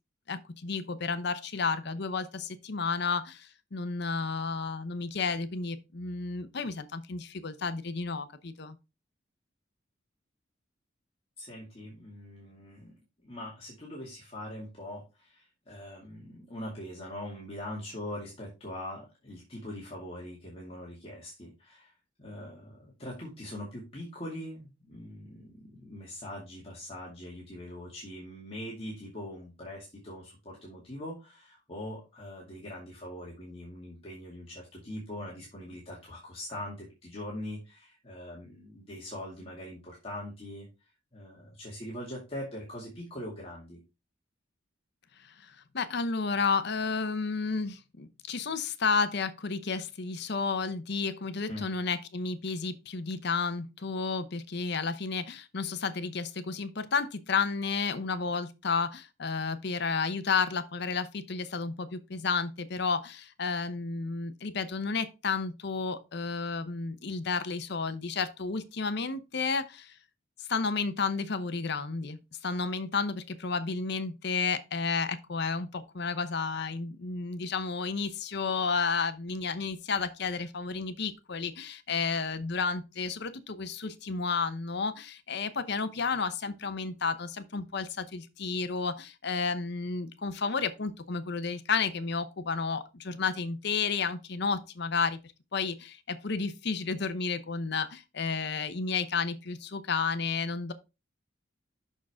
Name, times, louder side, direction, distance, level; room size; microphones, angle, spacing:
voice 1, 0.3-8.8 45.4-69.9 70.5-95.2 95.5-100.7, left 4 dB, 60° left, 0.8 m, -32 dB
voice 2, 11.4-21.9 22.2-43.8 51.5-51.7, left 1 dB, 30° left, 2.2 m, -42 dB
6.5 x 6.4 x 3.6 m
head